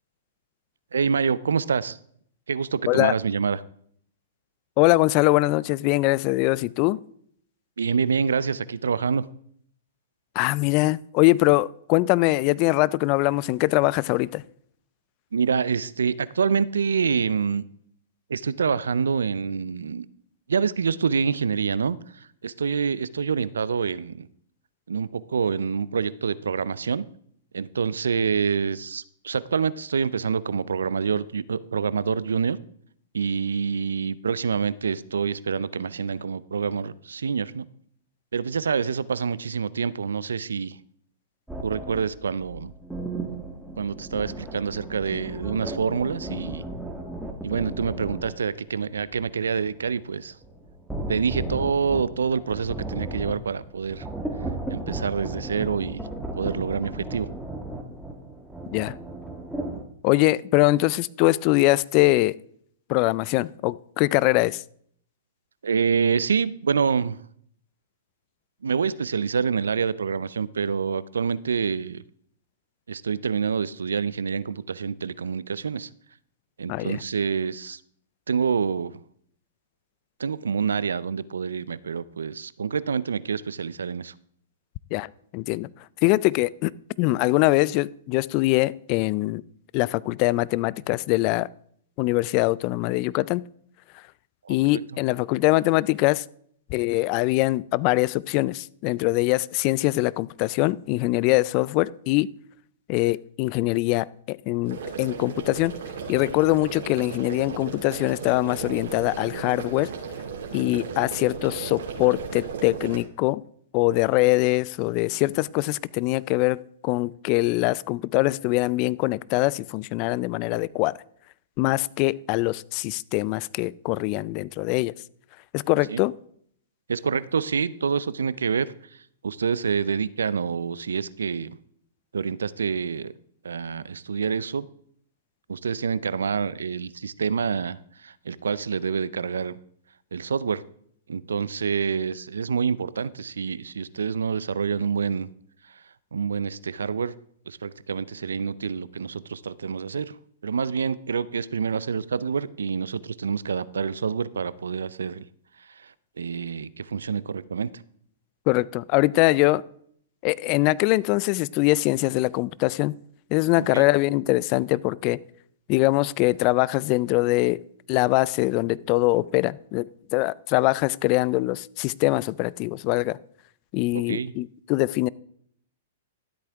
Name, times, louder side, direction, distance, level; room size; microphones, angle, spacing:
voice 1, 0.9-2.0 2.5-3.6 7.8-9.3 15.3-17.6 18.3-20.1 20.5-24.3 24.9-27.0 27.5-32.6 33.1-37.7 38.3-40.8 41.6-42.7 43.8-46.6 47.4-50.4 51.1-54.1 54.7-56.1 56.4-57.3 65.6-67.2 68.6-72.0 72.9-75.9 76.6-77.8 78.3-79.0 80.2-84.1 94.4-94.8 125.9-126.0 126.9-131.6 132.1-133.1 133.4-134.7 135.5-139.6 140.1-140.6 141.1-145.3 145.7-145.8 146.1-147.2 147.5-150.2 150.4-155.3 155.6-157.7 163.6-163.8 173.9-174.3, right 6 dB, 85° right, 0.4 m, -27 dB
voice 2, 4.8-7.0 10.4-14.4 58.7-59.0 60.0-62.4 62.9-64.6 76.7-77.0 84.9-85.1 85.3-85.7 86.0-86.7 87.0-89.4 89.7-91.5 92.0-93.4 94.5-96.2 96.7-102.3 102.9-105.7 106.1-109.9 110.5-113.4 113.7-120.9 121.6-124.9 125.5-126.1 158.5-159.6 160.2-163.0 163.3-165.2 165.7-167.6 167.9-173.2 173.7-175.1, left 20 dB, 40° left, 0.3 m, -22 dB
sound 1, 41.5-48.3 48.7-59.8, right 2 dB, 5° right, 1.5 m, -35 dB
Boiling water, 104.6-113.0, right 6 dB, 70° right, 2.3 m, -35 dB
12.5 x 8.3 x 3.5 m
hypercardioid pair, 120°, 0 cm